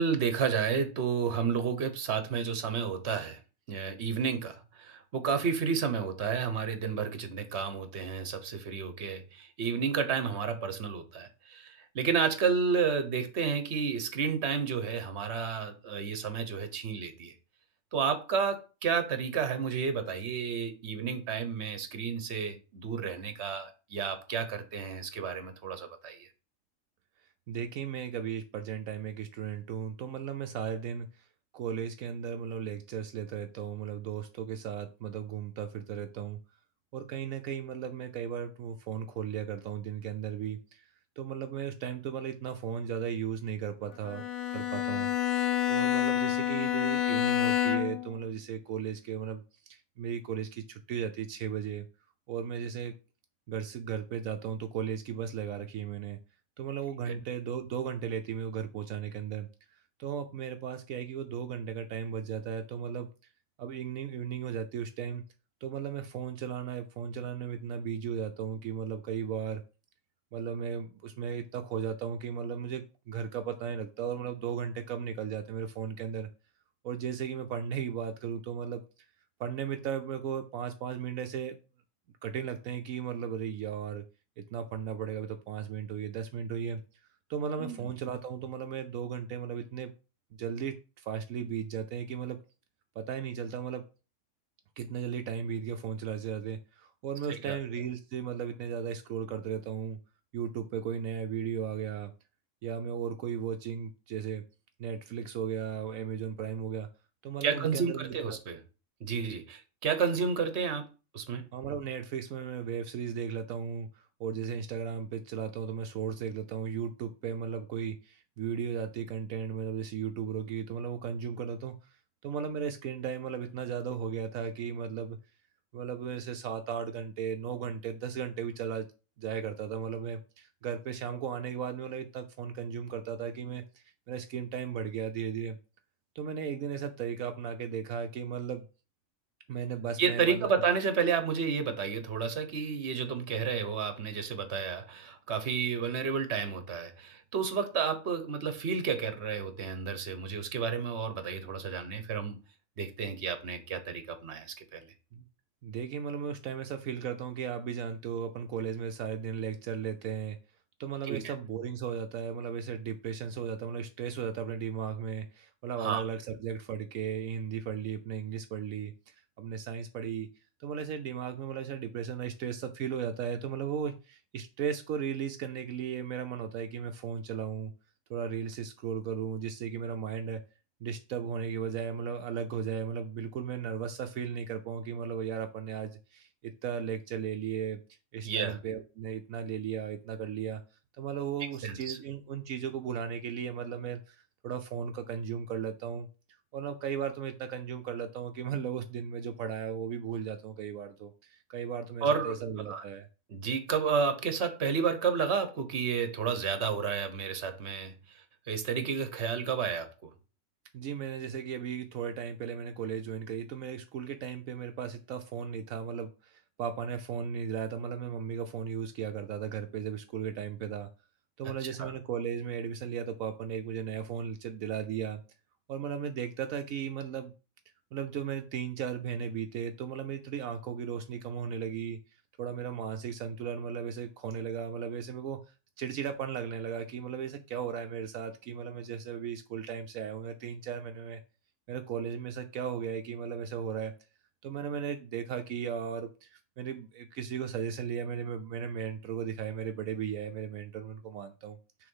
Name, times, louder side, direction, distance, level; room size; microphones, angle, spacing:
voice 1, 0.0-3.4 3.7-17.3 17.9-26.3 57.1-57.2 87.6-87.8 97.4-97.6 107.4-108.6 109.0-110.9 111.1-111.4 140.0-152.4 152.8-154.8 161.1-161.2 165.8-166.0 188.2-188.6 191.6-192.0 202.0-202.3 202.7-202.8 203.3-207.9 208.5-209.9 221.8-221.9, right 6 dB, 55° right, 1.2 m, -31 dB
voice 2, 27.5-31.1 31.5-36.4 36.9-40.8 41.2-44.2 44.5-45.4 45.7-51.8 52.3-52.9 53.5-56.2 56.6-59.5 60.0-63.1 63.6-65.2 65.6-69.6 70.3-76.3 76.8-78.8 79.4-81.5 82.2-84.0 84.4-86.8 87.3-89.9 90.4-92.4 93.0-93.8 94.8-100.0 100.3-102.1 102.6-104.4 104.8-106.9 107.2-108.4 111.5-121.7 122.2-125.2 125.7-128.9 129.2-135.6 136.1-138.7 139.5-140.5 155.1-155.3 155.6-160.4 160.8-170.3 170.6-177.7 178.1-180.4 180.8-186.3 186.6-187.8 188.1-190.6 191.0-194.2 194.4-196.1 196.5-203.1 210.7-220.9 221.4-225.2 225.7-227.3 227.9-232.0 232.4-235.4 235.8-241.2 241.7-244.0 244.4-251.9, right 8 dB, 80° right, 1.1 m, -36 dB
Bowed string instrument, 44.1-48.1, left 12 dB, 65° left, 1.0 m, -28 dB
6.4 x 3.5 x 5.4 m
omnidirectional pair, 1.4 m